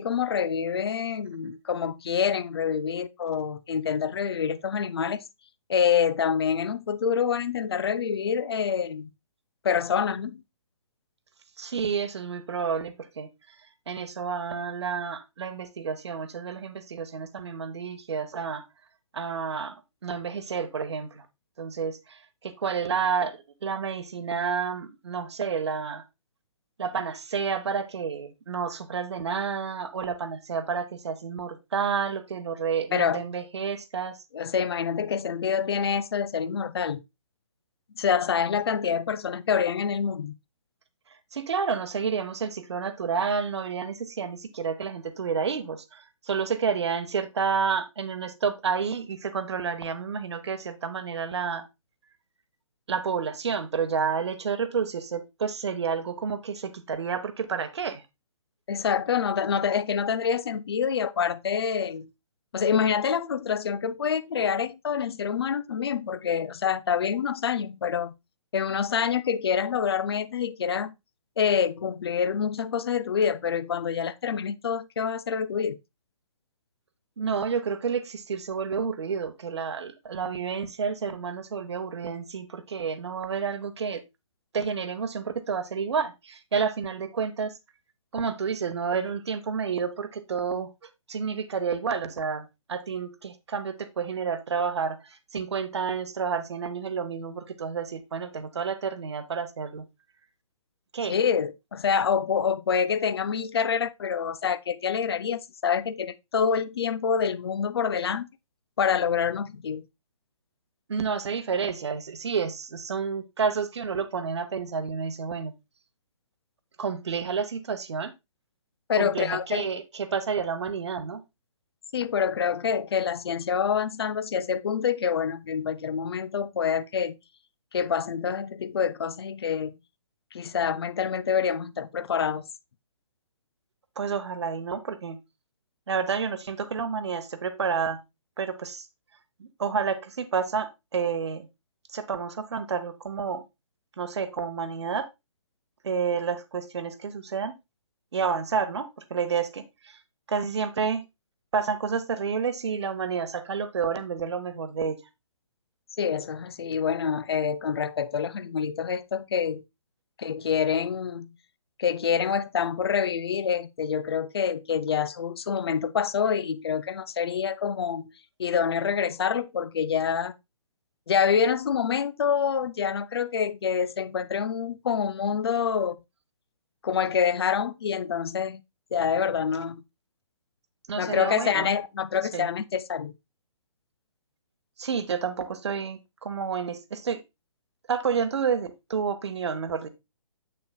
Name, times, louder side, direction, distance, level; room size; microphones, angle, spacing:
voice 1, 0.0-5.2 5.7-9.1 9.6-10.4 32.9-33.2 34.3-37.0 38.0-40.3 58.7-62.1 62.5-68.1 68.5-70.9 71.4-75.8 101.1-108.3 108.8-109.8 118.9-119.7 121.9-127.2 127.7-129.8 130.3-132.4 156.0-159.6 160.2-161.3 161.8-168.1 168.4-170.3 171.1-176.0 176.8-178.6 178.9-179.8 181.0-183.1, left 7 dB, 50° left, 0.5 m, -26 dB
voice 2, 11.6-13.3 13.9-18.6 19.1-19.8 20.0-21.3 21.6-26.0 26.8-34.2 41.3-51.7 52.9-58.0 77.2-84.0 84.5-87.6 88.1-90.7 91.1-99.8 100.9-101.2 110.9-115.5 116.8-118.1 119.0-121.2 134.0-135.2 135.9-138.0 138.4-138.9 139.4-141.5 141.9-143.4 144.0-145.1 145.8-147.6 148.1-150.0 150.3-151.0 151.5-155.0 180.9-181.7 182.3-182.5 184.8-187.2 187.9-189.9, right 6 dB, 55° right, 0.8 m, -30 dB
7.6 x 6.7 x 2.2 m
figure-of-eight pair, 135°, 17 cm